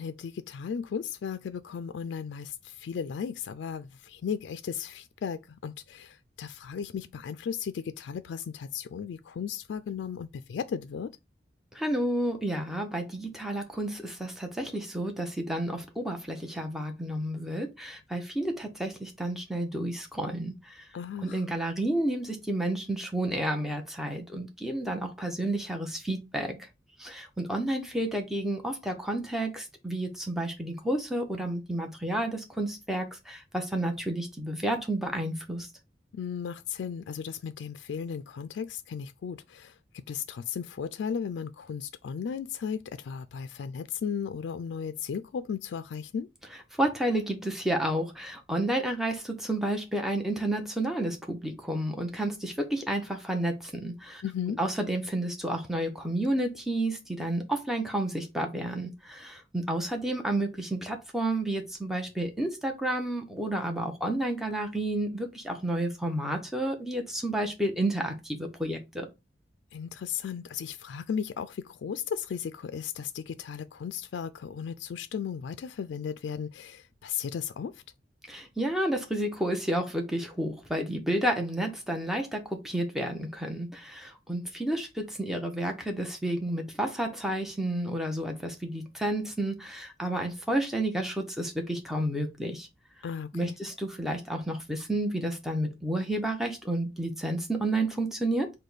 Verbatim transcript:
Die digitalen Kunstwerke bekommen online meist viele Likes, aber wenig echtes Feedback. Und da frage ich mich, beeinflusst die digitale Präsentation, wie Kunst wahrgenommen und bewertet wird? Hallo, ja, bei digitaler Kunst ist das tatsächlich so, dass sie dann oft oberflächlicher wahrgenommen wird, weil viele tatsächlich dann schnell durchscrollen. Und in Ach, Galerien nehmen sich die Menschen schon eher mehr Zeit und geben dann auch persönlicheres Feedback. Und online fehlt dagegen oft der Kontext, wie jetzt zum Beispiel die Größe oder die Material des Kunstwerks, was dann natürlich die Bewertung beeinflusst. macht Sinn. Also das mit dem fehlenden Kontext kenne ich gut. Gibt es trotzdem Vorteile, wenn man Kunst online zeigt, etwa bei Vernetzen oder um neue Zielgruppen zu erreichen? Vorteile gibt es hier auch. Online erreichst du zum Beispiel ein internationales Publikum und kannst dich wirklich einfach vernetzen. Und Mhm. außerdem findest du auch neue Communities, die dann offline kaum sichtbar wären. Und außerdem ermöglichen Plattformen wie jetzt zum Beispiel Instagram oder aber auch Online-Galerien wirklich auch neue Formate, wie jetzt zum Beispiel interaktive Projekte. Interessant. Also ich frage mich auch, wie groß das Risiko ist, dass digitale Kunstwerke ohne Zustimmung weiterverwendet werden. Passiert das oft? Ja, das Risiko ist hier auch wirklich hoch, weil die Bilder im Netz dann leichter kopiert werden können. Und viele schützen ihre Werke deswegen mit Wasserzeichen oder so etwas wie Lizenzen, aber ein vollständiger Schutz ist wirklich kaum möglich. Ah, okay. Möchtest du vielleicht auch noch wissen, wie das dann mit Urheberrecht und Lizenzen online funktioniert?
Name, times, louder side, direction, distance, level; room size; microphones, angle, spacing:
voice 1, 0.0-11.2 20.9-21.4 36.1-46.3 54.2-54.6 69.7-77.8 93.0-93.5, left 7 dB, 80° left, 0.3 m, -35 dB
voice 2, 11.7-20.8 21.2-26.6 27.0-35.7 46.8-54.2 54.6-69.1 78.3-92.7 93.3-98.5, right 1 dB, ahead, 0.7 m, -31 dB
4.9 x 2.2 x 4.0 m
head